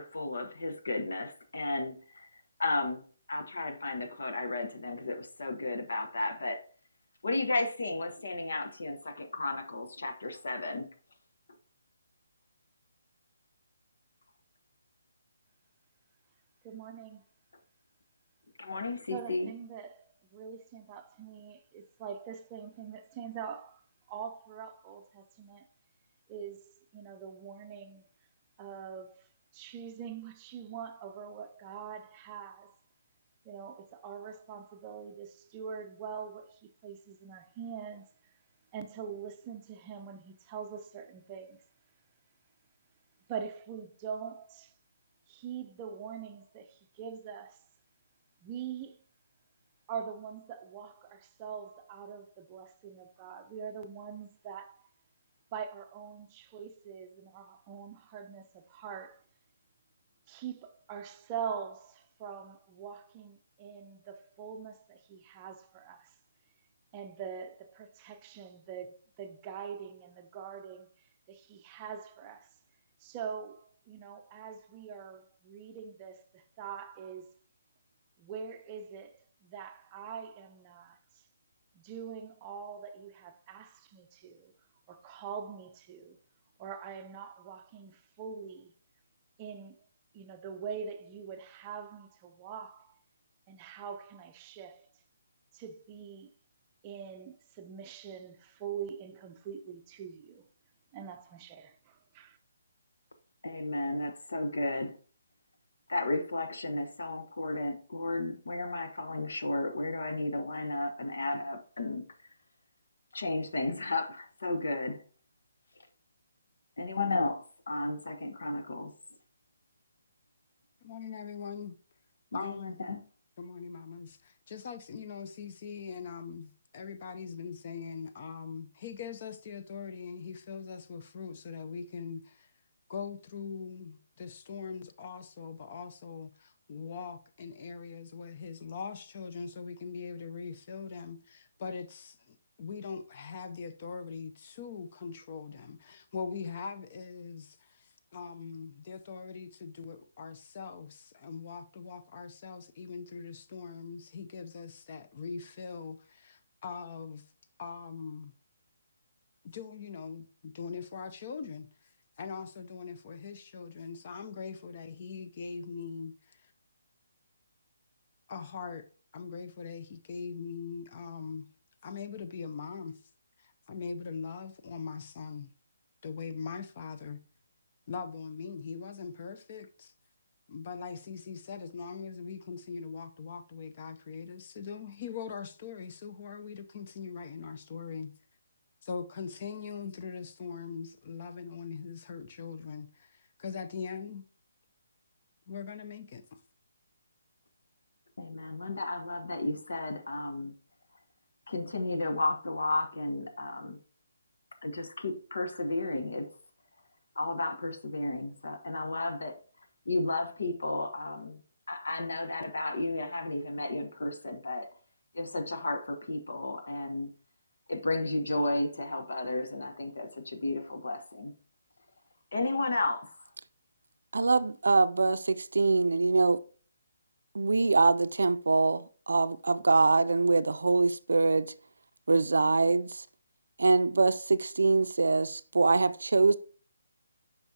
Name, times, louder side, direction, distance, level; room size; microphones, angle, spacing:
voice 1, 0.0-2.3 2.6-3.0 3.3-6.6 7.2-10.9 18.6-19.5 103.4-104.9 105.9-112.0 113.1-115.0 116.8-118.9 122.3-123.0 198.2-200.5 201.5-203.8 204.6-206.3 207.1-209.3 209.8-211.4 211.7-214.7 215.1-217.1 217.7-221.3 222.3-223.2, left 2 dB, 80° left, 1.2 m, -33 dB
voice 2, 16.6-17.2 19.1-23.8 24.1-25.7 26.3-28.1 28.6-29.3 29.5-32.8 33.4-38.1 38.7-41.6 43.3-44.7 45.3-47.6 48.4-49.0 49.9-54.9 55.5-59.2 60.3-66.1 66.9-72.5 73.0-77.3 78.2-81.0 81.7-84.5 84.9-86.2 86.6-88.7 89.4-89.8 90.1-93.0 93.5-94.9 95.5-96.3 96.8-100.5 100.9-102.4, right 7 dB, 20° right, 0.5 m, -43 dB
voice 3, 120.8-121.8 122.3-122.8 123.4-132.5 132.9-157.2 157.6-158.3 159.4-161.7 162.2-166.5 168.3-168.9 169.1-171.5 171.8-173.0 173.4-175.5 176.0-177.2 177.9-179.9 180.5-188.1 188.8-194.3 195.5-196.4, left 5 dB, 40° left, 0.6 m, -41 dB
voice 4, 224.1-226.4 227.3-231.5 232.1-233.0 233.6-236.4, right 3 dB, 90° right, 0.4 m, -24 dB
8.1 x 5.4 x 2.8 m
hypercardioid pair, 165°, 0 cm